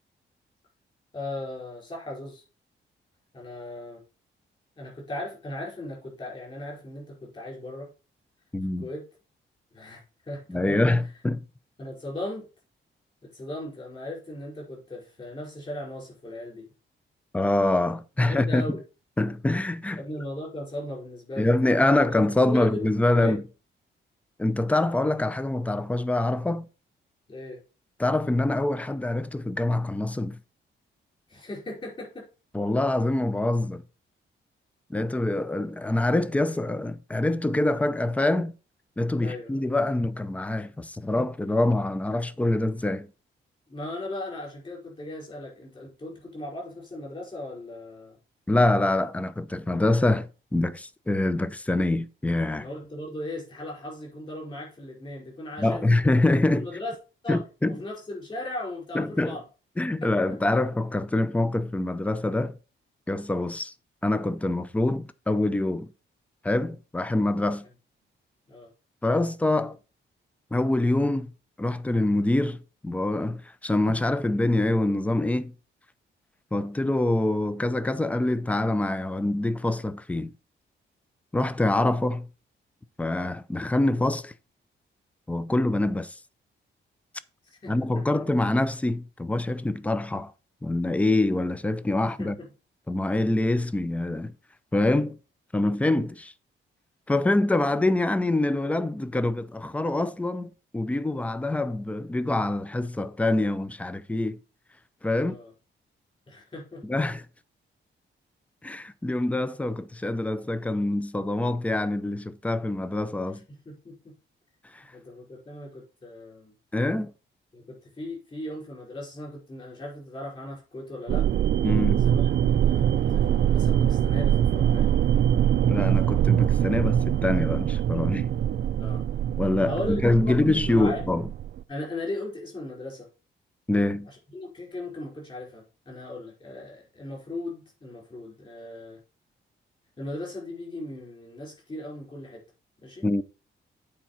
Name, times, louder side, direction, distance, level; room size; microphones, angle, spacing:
voice 1, 1.1-2.4 3.3-4.0 4.8-7.9 8.8-9.1 9.7-10.8 11.8-12.5 13.2-16.7 18.2-18.8 20.0-21.9 22.2-22.8 23.1-23.4 27.3-27.6 31.3-32.2 39.2-39.8 43.7-48.2 52.6-55.9 56.5-56.9 57.2-57.4 57.7-59.4 60.0-60.1 68.5-68.7 87.6-88.0 92.0-92.3 105.1-105.5 106.3-106.8 113.6-114.1 114.9-116.5 117.5-121.3 122.0-124.9 128.8-129.0 129.6-130.4 130.7-131.0 131.7-133.1 134.1-139.0 140.0-142.4 142.8-143.1, left 1 dB, 25° left, 4.8 m, -37 dB
voice 2, 8.5-8.9 10.5-11.4 17.3-18.8 19.2-20.0 21.4-23.4 24.4-26.7 28.0-30.4 32.5-33.8 34.9-38.5 39.0-43.1 48.5-52.7 55.6-56.7 57.3-57.8 58.9-59.4 59.8-62.6 63.1-63.7 64.0-65.9 66.4-67.6 69.0-69.8 70.5-71.3 71.6-75.5 76.5-80.3 81.3-82.3 83.0-84.3 85.3-86.2 87.7-90.3 90.6-92.4 92.9-94.3 94.7-95.2 95.5-96.3 97.1-104.4 105.0-105.4 106.8-107.2 108.6-113.4 114.7-114.8 116.7-117.1 121.6-122.1 125.7-128.3 129.4-131.3 133.7-134.1 143.0-143.2, left 2 dB, 5° left, 0.4 m, -25 dB
sound 1, 121.1-131.6, right 10 dB, 55° right, 0.5 m, -23 dB
8.7 x 4.6 x 5.6 m
wide cardioid pair, 165°, 20 cm